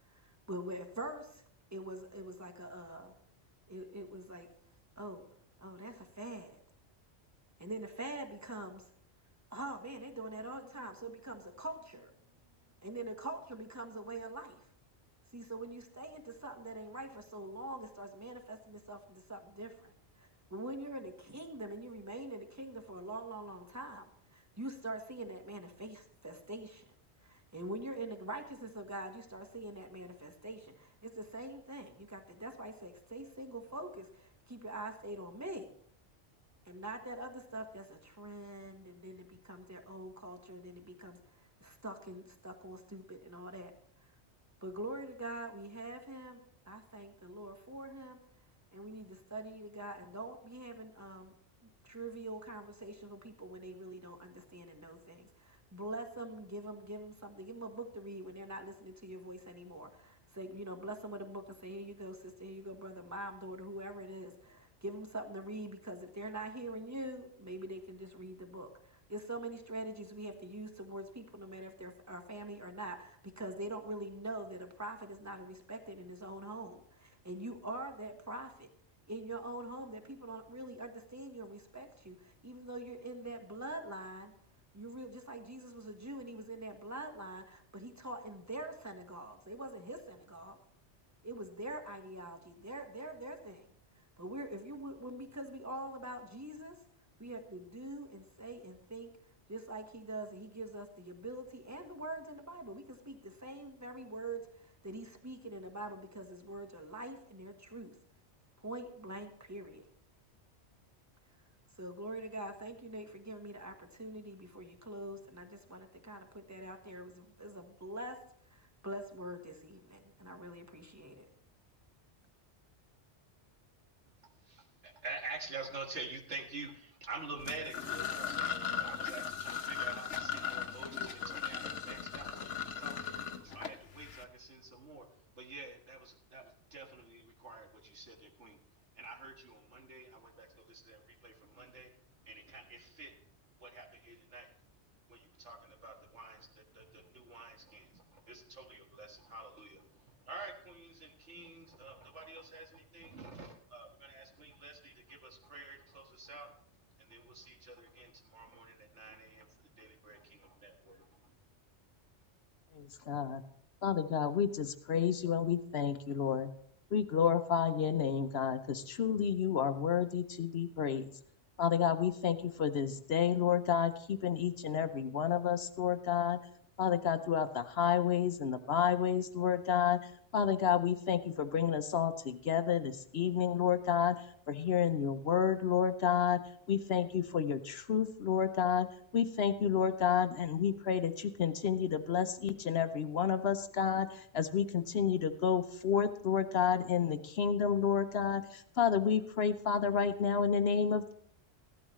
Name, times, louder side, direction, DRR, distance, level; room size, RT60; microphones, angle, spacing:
voice 1, 0.1-1.4 1.7-3.1 3.7-4.5 5.0-5.2 5.6-6.6 7.6-8.8 9.5-12.1 12.8-14.6 15.3-26.9 27.2-35.7 36.6-41.2 41.6-43.7 44.6-46.4 46.7-48.2 48.7-51.3 51.6-78.7 79.1-84.3 84.7-90.6 91.2-96.8 97.2-99.1 99.5-107.9 108.6-109.8 111.8-118.2 118.5-121.3, right 1 dB, 15° right, 5 dB, 1.4 m, -44 dB
voice 2, 124.5-133.1 133.4-135.1 135.4-138.6 139.0-141.9 142.3-143.1 143.6-144.5 145.1-149.8 150.3-156.5 157.0-159.5 159.8-161.1, right 3 dB, 80° right, 2 dB, 2.1 m, -48 dB
sound 1, 127.4-134.2, left 8 dB, 85° left, 1.2 m, -38 dB
voice 3, 162.7-163.4 163.8-166.5 166.9-171.1 171.6-176.4 176.8-186.4 186.7-188.9 189.1-201.1, left 8 dB, 65° left, 10 dB, 0.9 m, -30 dB
15.5 x 12.5 x 3.1 m, 0.63 s
omnidirectional pair, 1.2 m